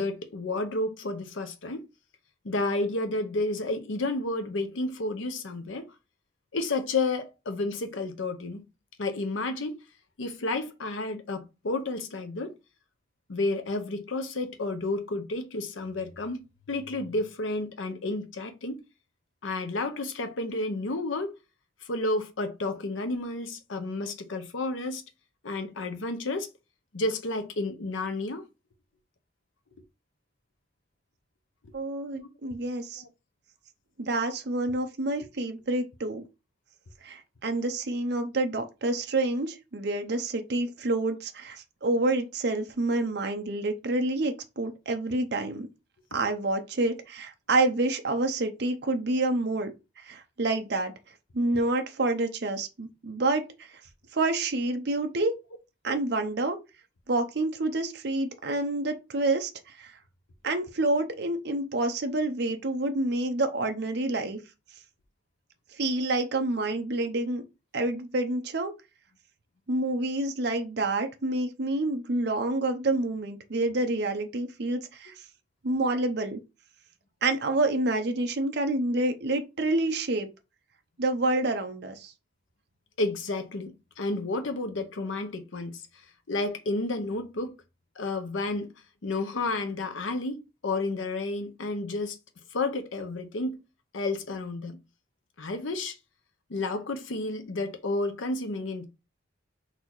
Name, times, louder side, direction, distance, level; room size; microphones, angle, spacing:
voice 1, 0.0-1.8 2.4-5.8 6.5-8.6 9.0-9.7 10.2-12.5 13.3-16.4 16.7-18.8 19.4-21.3 21.9-25.0 25.4-26.5 26.9-28.4 33.0-33.1 83.0-85.8 86.3-87.5 88.0-88.7 89.0-92.2 92.5-93.6 93.9-94.8 95.4-96.0 96.5-98.8, left 2 dB, 75° left, 0.7 m, -31 dB
voice 2, 31.7-33.0 34.0-36.2 37.0-45.7 46.1-49.7 50.0-50.9 51.3-53.7 54.1-55.3 55.8-56.6 57.1-60.0 60.4-64.4 65.8-67.4 67.7-68.7 69.7-75.1 75.6-76.4 77.2-80.3 81.0-82.1, right 2 dB, 55° right, 0.6 m, -28 dB
4.1 x 2.8 x 4.4 m
head